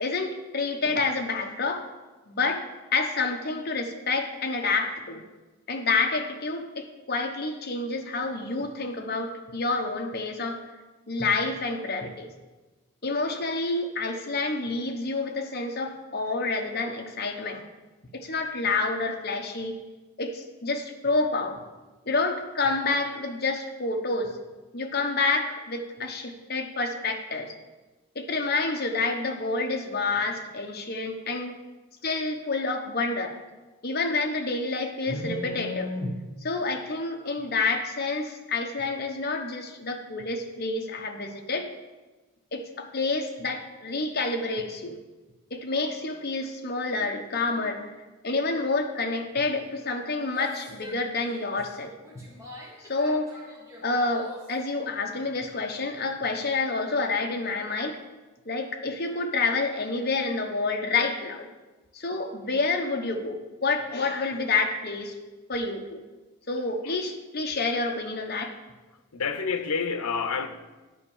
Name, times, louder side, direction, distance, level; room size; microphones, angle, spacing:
voice 1, 0.0-1.9 2.3-2.6 2.9-5.2 5.7-10.7 11.1-12.3 13.0-17.6 18.1-19.8 20.2-21.6 22.1-24.4 24.7-27.5 28.1-31.6 32.0-33.4 33.8-36.1 36.4-41.7 42.5-45.0 45.5-47.9 48.2-51.9 52.9-53.4 53.8-58.0 58.5-61.5 61.9-65.2 65.5-66.0 66.5-68.6, left 3 dB, 45° left, 1.0 m, -28 dB
Female speech woman speaking / Yell, 50.2-54.6, left 1 dB, 15° right, 1.8 m, -45 dB
voice 2, 69.1-70.5, left 5 dB, 80° left, 0.8 m, -28 dB
9.6 x 5.5 x 7.2 m
head